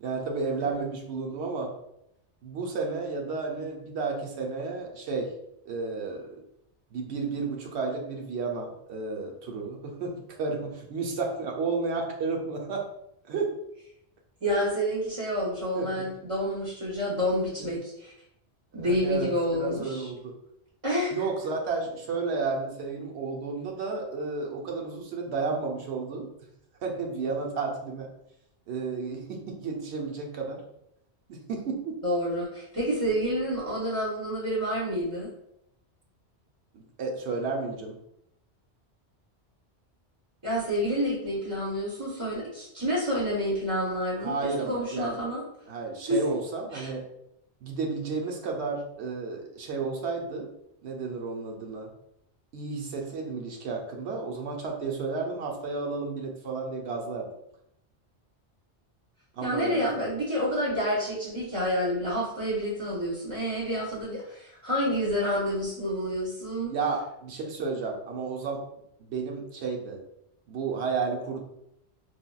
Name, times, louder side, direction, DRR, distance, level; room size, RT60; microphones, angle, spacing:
voice 1, 0.0-1.7 2.4-5.3 5.7-6.4 6.9-12.9 13.3-13.5 15.7-15.9 17.6-17.7 18.8-20.3 21.1-26.3 26.8-28.1 28.7-30.6 31.3-32.0 36.7-38.0 44.2-45.2 45.7-47.0 47.6-50.5 50.8-51.9 52.5-57.3 59.3-59.9 66.7-68.6 69.0-70.0 70.5-71.4, right 4 dB, 80° right, 1 dB, 0.9 m, -32 dB
voice 2, 14.4-18.1 18.7-20.1 20.8-21.2 32.0-35.3 40.4-45.4 46.1-46.2 46.7-46.9 59.4-66.7, equal, 30° right, -7 dB, 0.7 m, -29 dB
3.4 x 2.2 x 2.2 m, 0.79 s
omnidirectional pair, 1.1 m